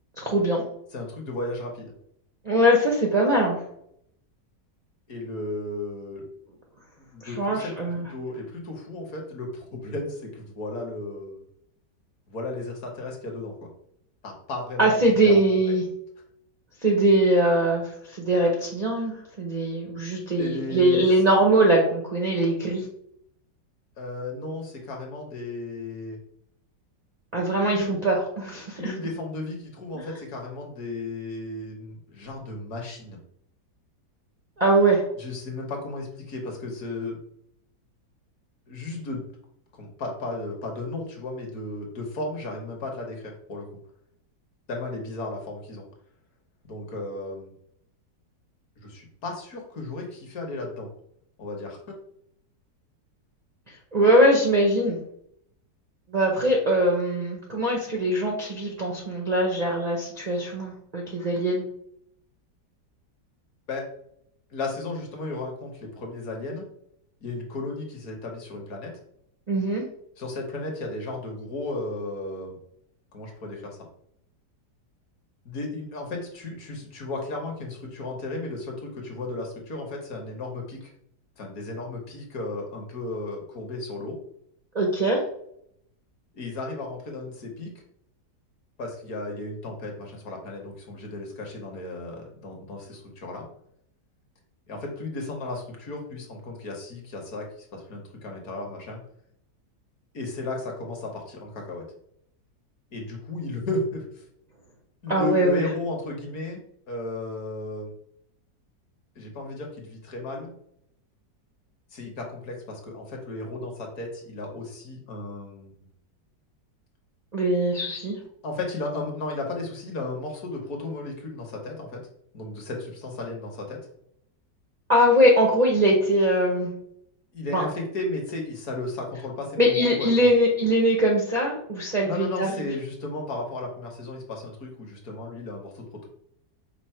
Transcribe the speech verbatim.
Trop bien. C'est un truc de voyage rapide. Ouais, ça, c'est pas mal, hein. Et le le Franche concept est heu plutôt est plutôt fou, en fait. Le problème, c'est que voilà le voilà les extraterrestres qu'il y a dedans, quoi. Tu as pas Ah, vraiment c'est envie d'y rencontrer. des c'est des, heu, c'est des reptiliens? C'est des ou juste C'est des les des les c normaux là qu'on connaît, les gris? Heu, non, c'est carrément des Ah vraiment, ils font peur. Une des formes de vie qu'ils trouvent, en fait, c'est carrément des, mmh, genres de machines. Ah ouais. Je sais même pas comment expliquer parce que ce juste de com pas pas, heu, pas de nom, tu vois? Mais de de forme, j'arrive même pas à te la décrire, pour le coup. Tellement elle est bizarre la forme qu'ils ont. Donc heu je suis pas sûr que j'aurais kiffé aller là-dedans, on va dire. Ouais, ouais, j'imagine. Bah, après, hem, comment est-ce que les gens qui vivent dans ce monde-là gèrent la situation avec les aliens? Beh, la saison justement, ils rencontrent les premiers aliens. Il y a une colonie qui s'est établie sur une planète. Mmh mh. Sur cette planète, il y a des genres de gros, heu, comment je pourrais décrire ça? Des une en fait, tu tu s tu vois clairement qu'il y a une structure enterrée, mais le seul truc que tu vois de la structure, en fait, c'est un énorme pic. Enfin, des énormes pics, heu, un peu, heu, courbés sur le haut. OK. Et ils arrivent à rentrer dans un de ces pics parce qu'il y a il y a une tempête, machin, sur la planète, donc ils sont obligés d'aller se cacher dans les, heu, dans dans ces structures-là. Et en fait, plus ils descendent dans la structure, plus ils se rendent compte qu'il y a ci, qu'il y a ça, qu'il se passe plein de trucs à l'intérieur, machin. Et c'est là que ça commence à partir en cacahuète. Et du coup, il le Ah le ouais, le ouais. «héros» entre guillemets, heu j'ai pas envie de dire qu'il le vit très mal. C'est hyper complexe parce qu'en fait, le héros dans sa tête, il a aussi un Des soucis? En fait, il a un non, il a pas des soucis, il a un morceau de proto-molécule dans sa tête, en fait, donc de cette substance alien dans sa tête. Ah ouais, en gros, il a été, hem, Il est enfin infecté, mais tu sais, il ça le ça contrôle pas ses Mais pouvoirs, il quoi, il tu est vois? né il est né comme ça ou ça Non, lui non, est non, c'est arrivé? justement par rapport à la première saison, il se passe un truc où justement lui, il a un morceau de proto.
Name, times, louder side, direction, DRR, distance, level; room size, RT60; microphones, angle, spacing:
voice 1, 0.2-0.6 2.4-3.6 7.2-8.0 14.8-15.8 16.8-22.8 27.3-28.9 29.9-30.0 34.6-35.0 53.9-55.0 56.1-61.6 69.5-69.8 84.7-85.2 105.1-105.6 117.3-118.2 124.9-126.7 127.5-127.6 129.6-132.6, right 1 dB, 85° right, -1 dB, 0.3 m, -22 dB
voice 2, 0.9-1.9 5.1-6.2 7.1-11.4 12.3-13.7 14.2-15.7 20.4-21.0 24.0-26.2 27.7-28.0 28.8-33.2 35.2-37.2 38.7-39.3 39.7-43.8 44.7-45.8 46.7-47.5 48.8-50.9 51.4-51.8 63.7-63.9 64.5-66.7 67.2-68.9 70.2-72.6 73.1-73.8 75.4-80.9 81.4-84.2 86.3-87.7 88.8-93.4 94.7-99.0 100.1-101.8 102.9-104.2 105.0-106.6 106.9-107.9 109.2-110.5 111.9-115.9 118.4-122.0 122.3-123.8 127.3-130.3 132.0-136.1, left 2 dB, 55° left, 1 dB, 1.4 m, -34 dB
5.5 x 2.0 x 4.3 m, 0.72 s
omnidirectional pair, 1.9 m